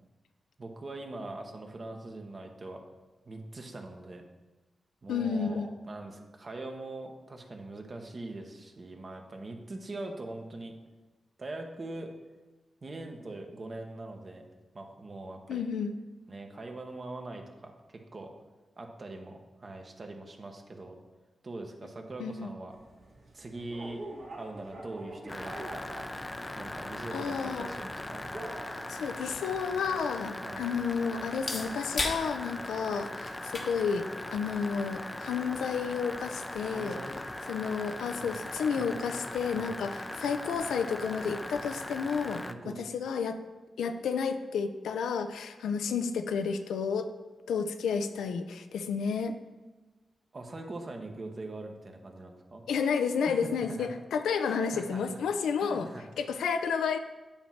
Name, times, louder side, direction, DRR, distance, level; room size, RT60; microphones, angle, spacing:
voice 1, 0.6-2.8 3.3-4.3 5.0-10.7 11.4-12.1 12.8-14.5 14.7-15.6 16.3-18.3 18.8-21.0 21.4-22.8 23.3-24.0 24.4-25.8 26.6-28.3 30.4-30.6 36.7-37.1 38.8-38.9 39.5-39.7 42.5-43.0 50.3-52.6 53.3-53.4 53.7-53.9 54.4-55.2 55.6-56.0, right 2 dB, 50° right, 3 dB, 1.0 m, -42 dB
voice 2, 5.1-5.7 15.5-15.9 22.2-22.5 27.1-27.7 28.9-37.0 37.5-43.4 43.8-47.1 47.5-49.4 52.7-55.9 56.2-57.0, left 6 dB, 85° left, 9 dB, 0.4 m, -31 dB
sound 1, 22.7-31.6, right 1 dB, 65° right, 1.8 m, -47 dB
sound 2, 25.3-42.5, left 1 dB, 20° left, 0.4 m, -40 dB
sound 3, 31.2-36.9, left 3 dB, 55° left, 0.9 m, -41 dB
8.6 x 3.0 x 5.7 m, 1.2 s
supercardioid pair, 40°, 0 cm